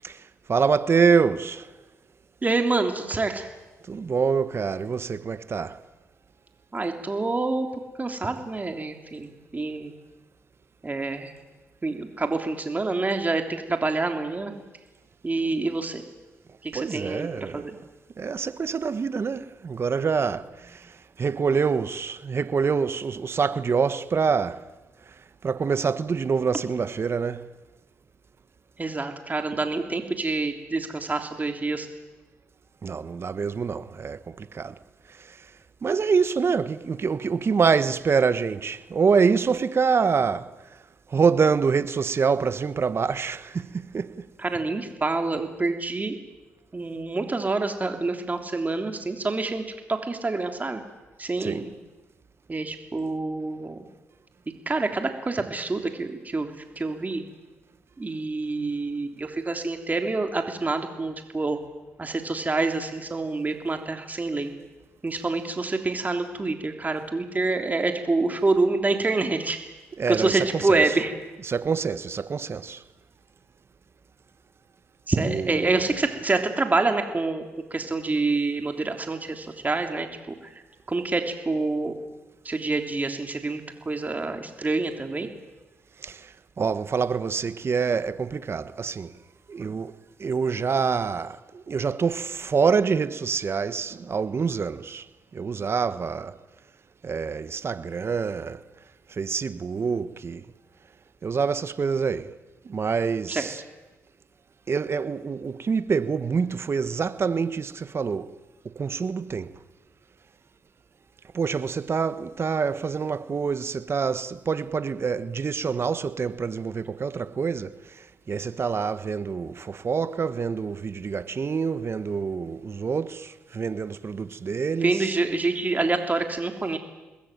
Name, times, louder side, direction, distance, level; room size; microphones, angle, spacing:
voice 1, 0.0-1.7 3.9-5.8 16.7-17.7 18.2-24.6 25.4-27.5 32.8-34.8 35.1-35.5 35.8-40.5 41.1-44.3 51.4-51.7 70.0-70.8 71.5-72.8 75.3-75.7 86.0-89.1 89.5-95.0 95.3-96.4 97.0-98.6 99.1-100.4 101.2-102.3 102.6-103.6 104.7-108.3 108.6-109.5 111.3-125.1, right 5 dB, 45° right, 1.5 m, -26 dB
voice 2, 2.4-3.5 6.7-7.7 8.0-9.9 10.8-11.3 11.8-14.5 15.2-16.0 16.6-17.8 28.8-31.9 44.4-46.2 46.7-50.8 51.2-51.7 52.5-53.8 54.7-57.2 58.0-61.6 62.0-64.5 65.0-69.6 70.1-71.1 75.1-77.4 77.7-81.9 82.4-85.3 103.3-103.5 124.8-126.8, right 3 dB, 30° right, 3.3 m, -27 dB
28.0 x 20.5 x 9.3 m
supercardioid pair, 55°, 6 cm